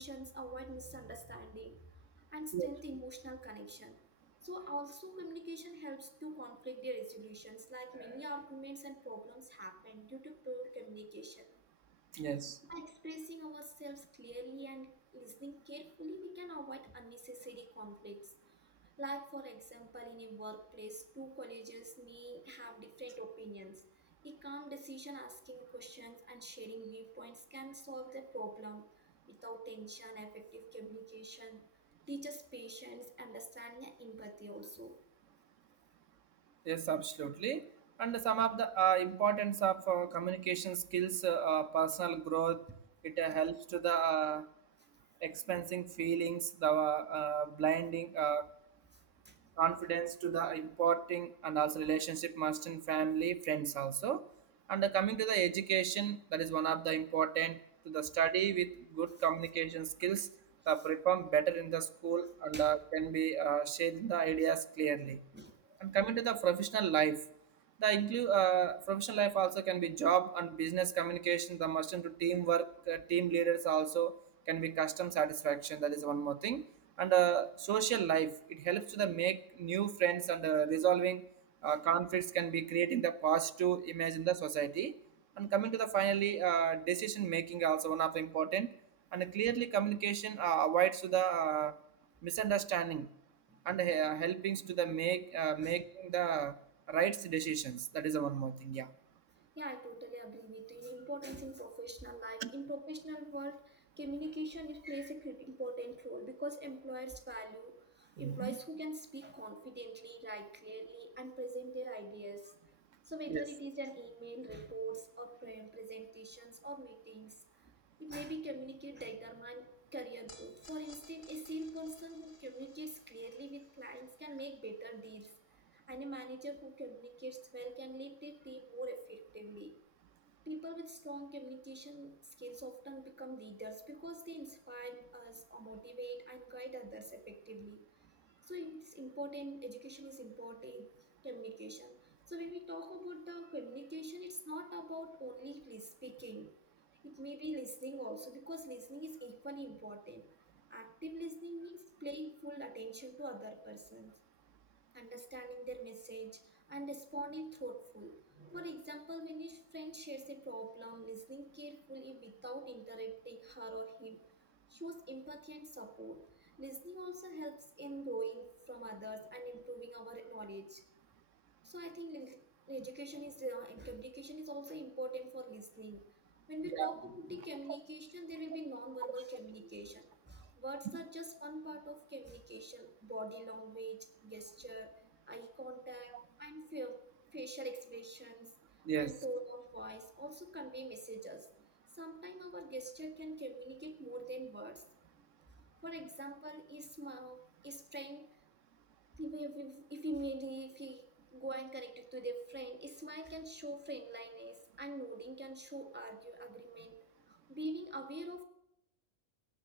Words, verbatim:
Patience avoid misunderstanding and strength Yes. emotional connection. So also communication helps to conflict resolutions, like many arguments and problems happen due to poor communication. Yes. By expressing ourselves clearly and listening carefully, we can avoid unnecessary conflicts. Like, for example, in a workplace, two colleagues may have different opinions. A calm decision, asking questions, and sharing viewpoints can solve the problem without tension. Effective communication teaches patience, understanding, and empathy also. Yes, absolutely. And some of the uh, importance of uh, communication skills, uh, uh, personal growth, it uh, helps to the uh, expressing feelings, the uh, blinding uh, confidence to the importing and also relationship must in family friends also. And uh, coming to the education, that is one of the important to the study with good communication skills, the perform better in the school and uh, can be uh, sharing the ideas clearly. And coming to the professional life, the include uh, professional life also can be job and business communication, the must into teamwork, uh, team leaders also can be custom satisfaction, that is one more thing. And uh, social life, it helps to the make new friends and uh, resolving uh, conflicts can be creating the positive image in the society. And coming to the finally uh, decision making also one of the important, and clearly communication uh, avoids to the uh, misunderstanding and uh, helping to the make uh, making the right decisions, that is the one more thing. Yeah. Yeah, I totally agree with you. Importance in professional life. In professional world, communication it plays a crit- important role because employers value employees who can speak confidently, write clearly, and present their ideas. So whether it Yes. is an email, reports, or pre- presentations or meetings, it may be communicate determine career growth. For instance, a salesperson who communicates clearly with clients can make better deals, and a manager who communicates well can lead their team more effectively. People with strong communication skills often become leaders because they inspire us, or motivate, and guide others effectively. So it's important, education is important, communication. So when we talk about the communication, it's not about only lis- speaking. It may be listening also because listening is equally important. Active listening means paying full attention to other persons, understanding their message, and responding thoughtful. For example, when a friend shares a problem, listening carefully without interrupting her or him shows empathy and support. Listening also helps in growing from others and improving our knowledge. So I think lis- education is uh, and communication is also important for listening. When we talk Yeah. about the communication, there will be non-verbal communication. Words are just one part of communication. Body language, gesture, eye contact, and fa- facial expressions and Yes. tone of voice also convey messages. Sometimes our gesture can communicate more than words. For example, is smile, is friend if we, if we, if we maybe if we go and connect it to their friend, a smile can show friendliness and nodding can show argue agreement. Being aware of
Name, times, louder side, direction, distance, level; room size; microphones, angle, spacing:
voice 1, 0.0-1.9 2.3-4.0 4.4-11.5 12.2-12.3 12.7-18.2 19.0-23.8 24.2-28.9 29.3-31.6 32.1-35.0 48.9-49.4 62.5-62.7 65.3-65.9 79.8-79.9 81.6-81.8 93.5-93.6 95.6-95.8 99.5-112.5 113.1-117.4 118.0-125.3 125.7-129.8 130.4-137.8 138.4-140.9 141.2-146.5 147.0-150.3 150.7-154.2 154.9-164.2 164.7-170.8 171.6-172.4 172.7-176.0 176.5-184.9 185.3-187.0 187.3-188.5 188.9-191.5 191.9-194.9 195.5-198.4 199.1-207.0 207.3-208.4, right 1 dB, 10° right, 1.7 m, -45 dB
voice 2, 12.1-12.6 36.7-37.7 38.0-42.7 43.0-44.5 45.2-48.5 49.6-54.2 54.7-57.6 57.8-60.3 60.7-65.2 65.8-67.2 67.8-74.1 74.5-76.7 77.0-81.2 81.6-84.9 85.4-88.7 89.1-91.8 92.2-93.1 93.7-96.6 96.9-98.9 102.4-102.5 108.2-108.5 113.3-113.4 176.7-176.9 188.8-189.1, right 9 dB, 75° right, 1.1 m, -32 dB
sound 1, 120.3-126.7, left 2 dB, 80° left, 3.2 m, -62 dB
17.5 x 7.7 x 7.4 m
omnidirectional pair, 1.3 m